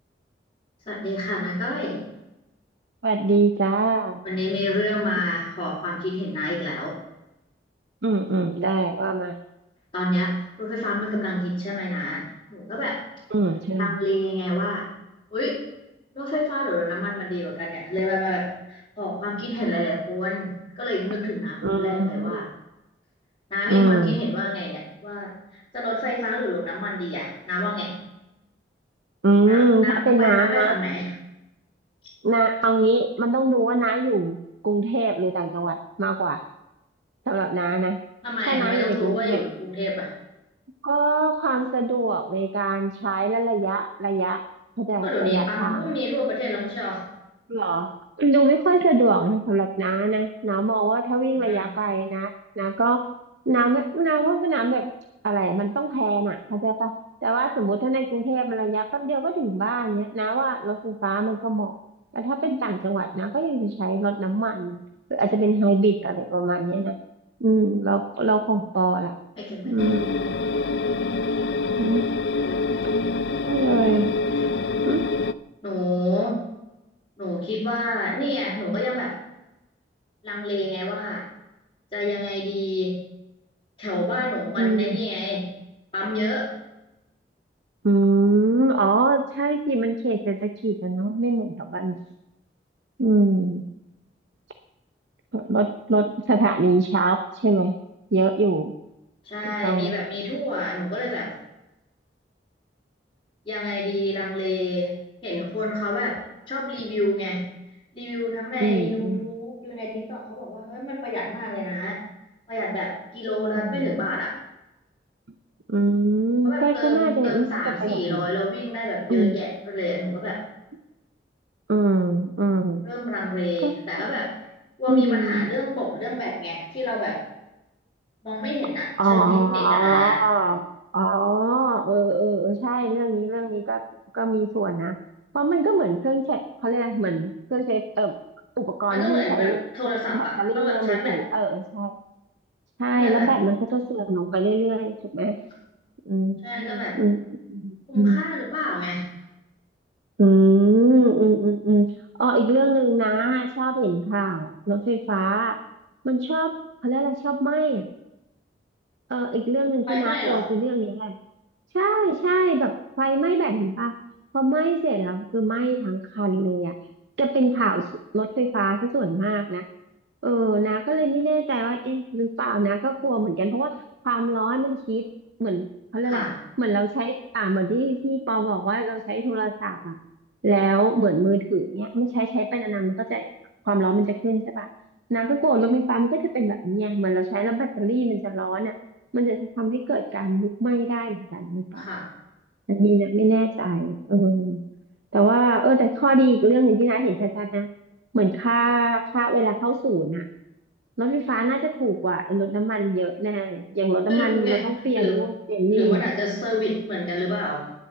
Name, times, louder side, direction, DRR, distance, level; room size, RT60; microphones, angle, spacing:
voice 1, 0.9-2.0 4.2-7.0 9.9-13.0 13.8-14.9 15.3-15.6 16.1-22.5 23.5-25.3 25.7-28.0 29.5-31.1 38.2-40.1 45.0-47.0 51.4-51.7 69.4-69.7 75.6-76.4 77.2-79.1 80.2-81.2 81.9-83.0 83.8-85.5 85.9-86.5 99.2-101.3 103.4-104.9 105.2-106.2 106.5-107.5 107.9-112.0 112.5-114.3 116.4-120.4 122.8-124.3 124.8-127.2 128.2-130.2 138.9-141.2 142.9-143.3 146.4-147.0 147.9-149.1 159.9-160.4 176.0-176.4 191.7-192.1 204.1-205.3 205.7-207.6, left 1 dB, 30° left, -10 dB, 4.4 m, -28 dB
voice 2, 3.0-4.3 8.0-9.4 13.3-14.0 21.6-22.5 23.7-24.2 29.2-30.8 32.2-34.4 34.6-36.4 37.3-38.0 38.5-39.4 40.8-44.4 44.8-45.9 47.5-53.0 53.5-54.9 55.2-56.9 57.2-61.7 62.1-64.8 65.1-66.9 67.4-69.1 69.6-70.4 71.8-72.1 73.5-74.1 74.8-75.1 84.5-85.0 87.8-92.0 93.0-93.7 95.3-97.7 98.1-98.7 99.4-100.0 108.6-109.2 113.6-113.8 115.7-118.3 119.1-119.4 121.7-122.9 123.6-123.7 124.9-125.5 129.0-130.7 130.9-133.8 134.1-135.0 135.3-138.1 138.6-139.6 140.1-142.0 142.8-145.4 146.1-148.3 150.2-151.9 152.2-155.6 156.0-156.5 156.8-157.9 159.1-161.1 161.7-163.9 164.3-166.7 167.2-167.9 168.1-169.6 170.2-173.7 174.0-175.1 175.4-175.7 175.9-176.3 176.6-180.0 180.4-183.3 183.7-184.7 185.1-188.7 189.1-191.9 192.7-194.6 195.1-197.7 198.1-200.2 201.0-206.1, right 2 dB, 80° right, 7 dB, 0.8 m, -22 dB
sound 1, 69.8-75.3, left 3 dB, 70° left, 0.5 m, -25 dB
10.5 x 8.0 x 7.6 m, 0.89 s
head